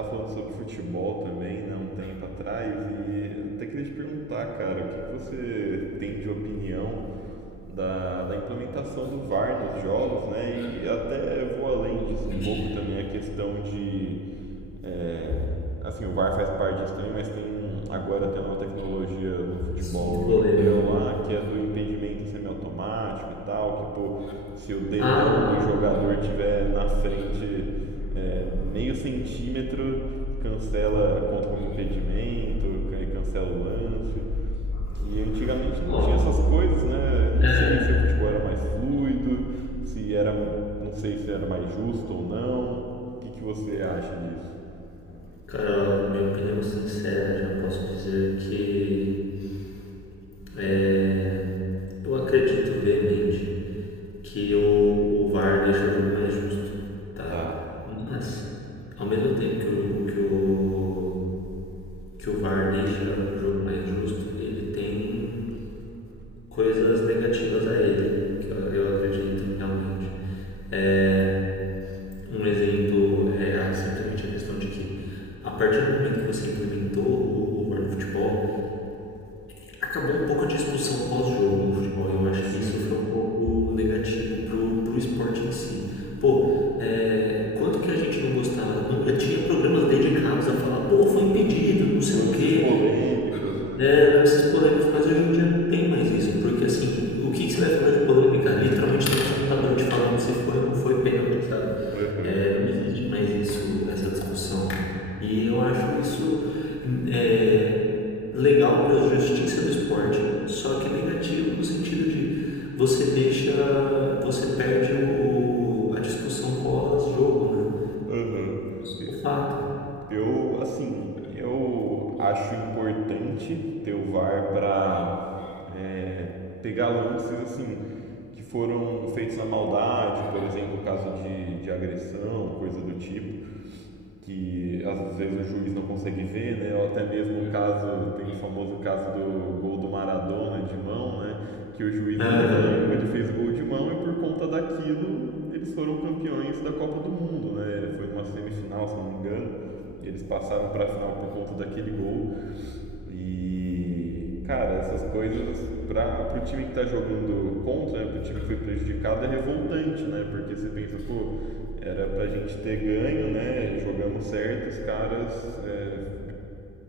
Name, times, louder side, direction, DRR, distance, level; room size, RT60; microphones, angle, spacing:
voice 1, 0.0-7.0 7.7-14.2 14.8-15.5 15.8-27.7 28.1-30.0 30.4-34.3 35.0-39.7 39.9-42.8 43.2-44.5 57.3-57.6 82.4-82.9 92.1-93.9 98.7-98.8 101.9-102.4 118.1-118.6 119.0-119.1 120.1-125.2 125.6-126.3 126.6-127.9 128.4-133.8 134.2-149.5 150.0-152.8 153.1-166.3, right 2 dB, 35° right, 4 dB, 0.9 m, -29 dB
voice 2, 12.3-12.6 17.9-18.1 19.8-20.9 25.0-25.6 28.1-28.7 34.7-35.5 35.9-36.1 37.4-37.8 45.1-45.2 45.5-49.1 49.4-49.6 50.3-51.5 52.0-53.4 54.2-56.6 57.2-57.4 57.9-58.4 59.0-61.2 62.2-65.5 66.5-68.2 68.5-70.4 70.7-71.4 72.2-78.6 79.6-92.7 93.8-104.9 105.2-107.8 108.3-117.9 118.9-119.6 142.2-142.8, left 2 dB, 45° left, -3 dB, 1.9 m, -23 dB
8.0 x 6.4 x 4.8 m, 2.8 s
cardioid pair, 90°, 30 cm